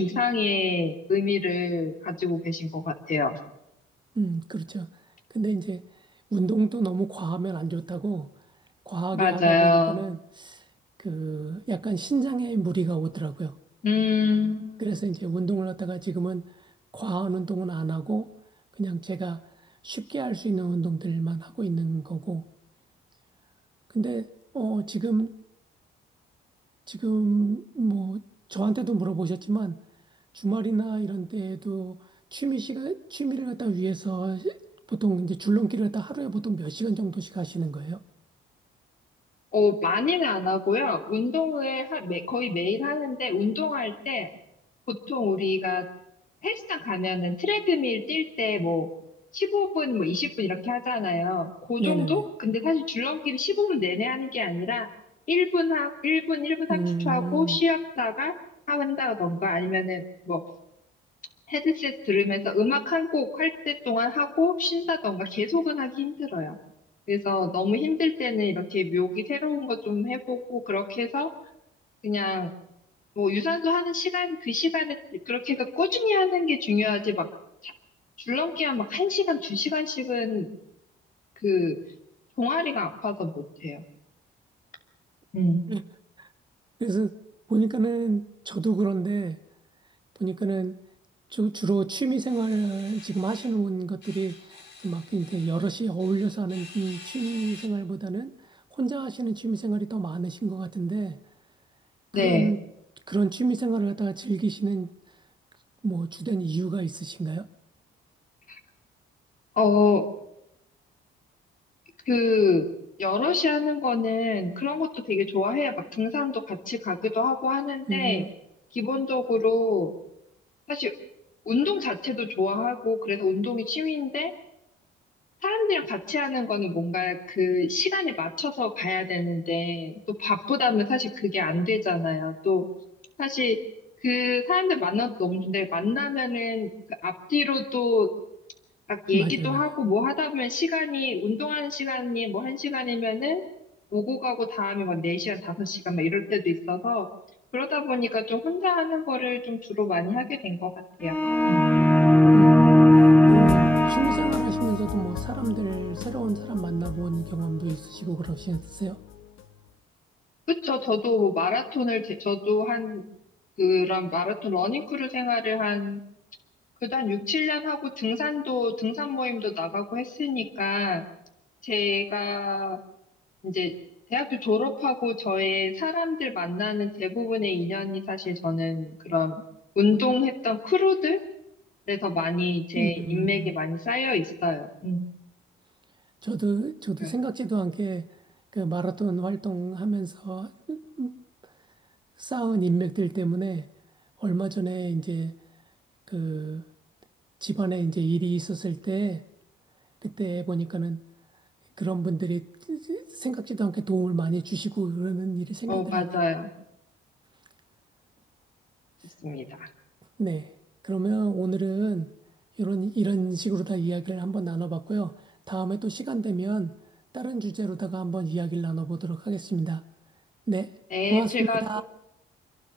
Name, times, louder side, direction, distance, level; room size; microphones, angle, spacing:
voice 1, 0.0-3.4 9.1-10.0 13.8-15.0 39.5-44.3 44.9-45.8 46.4-48.9 49.3-54.9 55.3-58.3 58.7-60.4 61.5-66.6 67.1-71.3 72.0-72.5 73.2-75.0 75.3-77.3 78.2-80.5 81.4-81.8 82.4-83.8 85.3-85.6 102.1-102.5 108.5-108.6 109.6-110.1 112.1-112.7 113.0-118.2 118.7-119.9 120.7-120.9 121.5-124.3 125.4-132.7 133.2-133.6 134.0-136.7 137.0-138.1 138.9-143.4 143.9-147.1 147.5-150.7 151.0-151.2 151.4-151.6 160.5-163.0 163.6-166.0 166.8-171.0 171.6-172.8 173.4-173.7 174.1-179.4 179.8-181.2 181.9-185.0 187.0-187.1 205.7-206.5 209.2-209.7 220.9-221.8, left 4 dB, 40° left, 2.8 m, -26 dB
voice 2, 4.1-4.9 5.3-5.8 6.3-8.3 8.9-10.6 11.0-13.6 14.8-18.3 18.8-19.4 19.8-22.4 23.9-24.3 24.5-25.3 26.9-28.2 28.5-29.8 30.3-32.0 32.3-34.6 34.9-38.0 51.8-52.2 56.7-57.6 85.7-85.8 86.2-86.3 86.8-87.1 87.5-89.4 90.2-90.8 91.3-101.2 102.1-102.6 103.1-104.9 105.8-107.5 117.9-118.3 139.1-139.7 152.3-153.0 153.3-159.0 182.8-183.6 186.2-188.1 188.5-191.1 192.2-193.7 194.2-195.3 196.1-196.6 197.4-199.2 200.0-201.0 201.8-206.0 210.2-210.5 210.8-212.1 212.6-215.1 215.5-216.7 217.1-219.8 220.5-220.7 221.1-221.8, right 4 dB, 25° right, 1.0 m, -28 dB
sound 1, 92.3-93.6 94.0-97.7, left 4 dB, 60° left, 3.9 m, -47 dB
sound 2, 151.0-155.0, left 1 dB, 10° left, 0.8 m, -17 dB
sound 3, 153.3-159.7, left 9 dB, 85° left, 1.3 m, -35 dB
26.0 x 11.5 x 9.9 m
cardioid pair, 90°, 20 cm